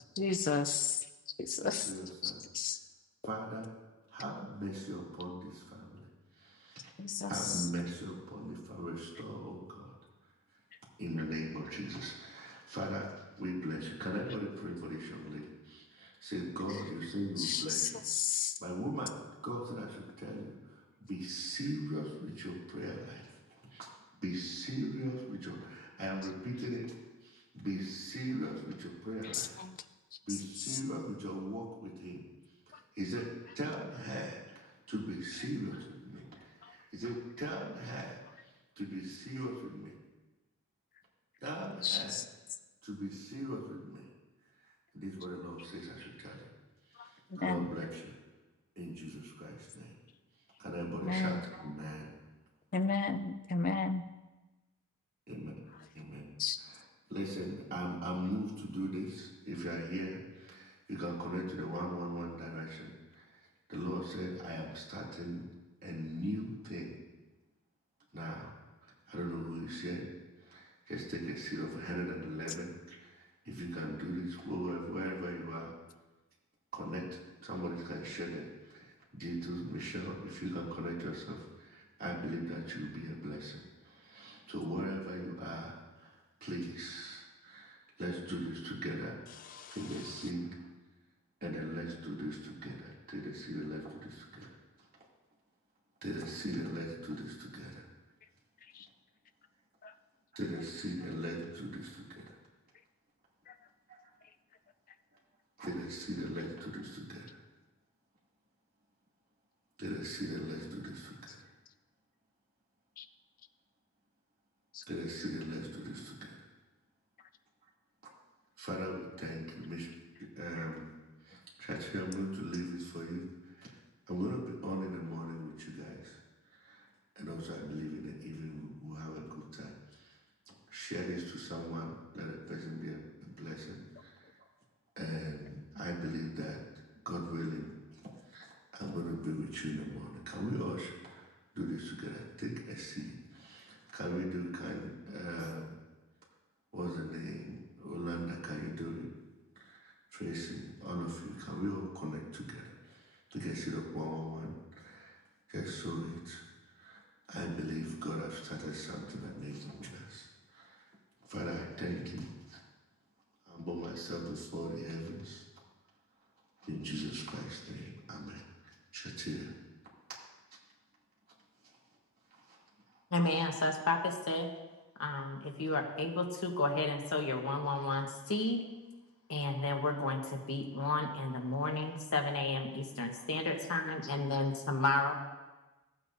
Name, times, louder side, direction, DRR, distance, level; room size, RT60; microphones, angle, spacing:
voice 1, 0.2-1.0 1.4-1.9 2.2-2.8 7.0-7.7 17.4-18.5 29.2-29.8 30.6-30.8 36.6-36.7 41.8-42.2 47.0-47.7 51.0-51.4 52.7-54.1 56.4-56.6 89.6-89.8 98.7-98.9 99.8-99.9 113.0-113.1 114.7-114.8, left 6 dB, 40° left, 10 dB, 0.4 m, -34 dB
voice 2, 1.6-2.4 3.2-3.7 4.1-6.1 6.4-6.8 7.2-9.9 11.0-13.1 13.4-18.0 18.6-19.1 19.4-20.5 21.1-23.9 24.2-26.9 27.2-29.6 30.3-32.2 32.7-33.3 33.5-36.3 36.6-38.2 38.8-39.9 41.4-42.2 42.8-44.1 44.9-46.5 47.0-48.2 48.8-49.9 50.6-52.1 55.3-55.5 55.9-56.3 56.6-56.8 57.1-63.2 63.7-65.4 65.8-66.9 68.1-68.5 69.1-70.1 70.4-75.7 76.7-77.1 77.4-86.1 86.4-90.6 91.4-94.5 96.0-97.9 100.3-102.3 105.6-107.4 109.8-111.5 114.9-116.4 118.6-119.9 120.4-120.8 121.2-123.3 123.5-123.7 124.1-126.2 126.5-126.9 127.2-130.1 130.5-134.2 135.0-136.6 137.0-137.7 138.0-141.3 141.5-145.7 146.7-149.1 149.6-155.2 155.5-156.4 156.8-157.0 157.3-160.3 160.5-160.8 161.3-162.6 163.5-165.4 166.6-169.5 172.5-172.6, equal, 40° right, -5 dB, 2.6 m, -40 dB
voice 3, 173.1-174.5 175.0-178.6 179.3-185.1, left 2 dB, 75° left, 3 dB, 1.2 m, -32 dB
15.0 x 8.7 x 2.7 m, 1.1 s
head